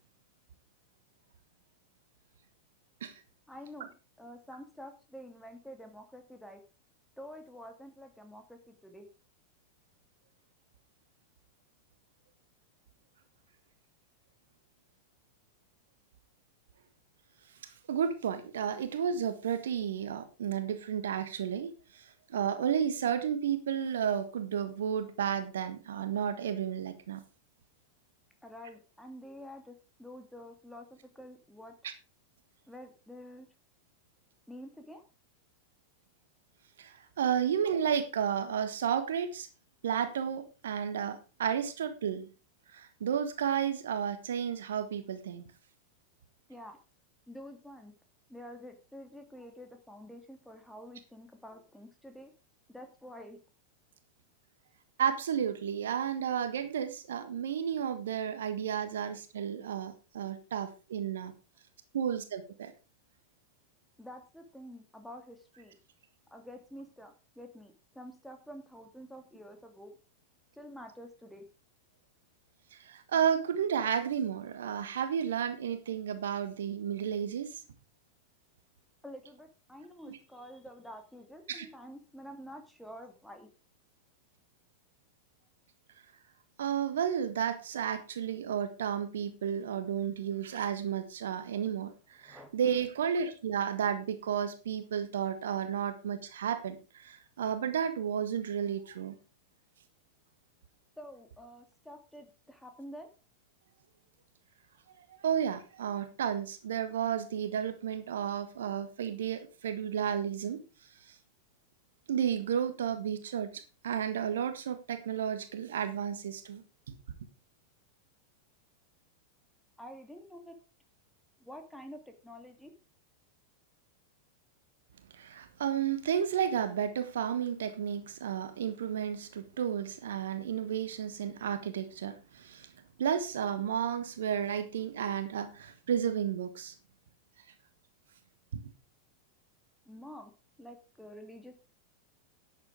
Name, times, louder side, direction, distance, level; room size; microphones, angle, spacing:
voice 1, 3.5-6.6 7.2-9.1 28.4-31.7 32.7-33.5 34.5-35.0 46.5-46.8 47.3-47.9 48.3-52.3 52.7-53.4 64.0-65.8 66.3-70.0 70.5-71.4 79.0-83.5 92.2-92.5 101.0-103.1 119.8-120.5 121.4-122.7 139.8-140.3 140.6-141.5, equal, ahead, 2.5 m, -48 dB
voice 2, 17.6-27.2 31.8-31.9 36.8-39.5 39.8-42.3 42.7-45.5 55.0-61.3 61.9-62.7 72.7-77.6 80.1-80.2 81.5-81.7 86.6-99.1 105.2-110.6 111.1-111.2 112.1-116.9 125.1-132.7 133.0-136.7 138.5-138.6, right 8 dB, 60° right, 1.5 m, -32 dB
11.5 x 8.2 x 5.0 m
figure-of-eight pair, 90°, 0 cm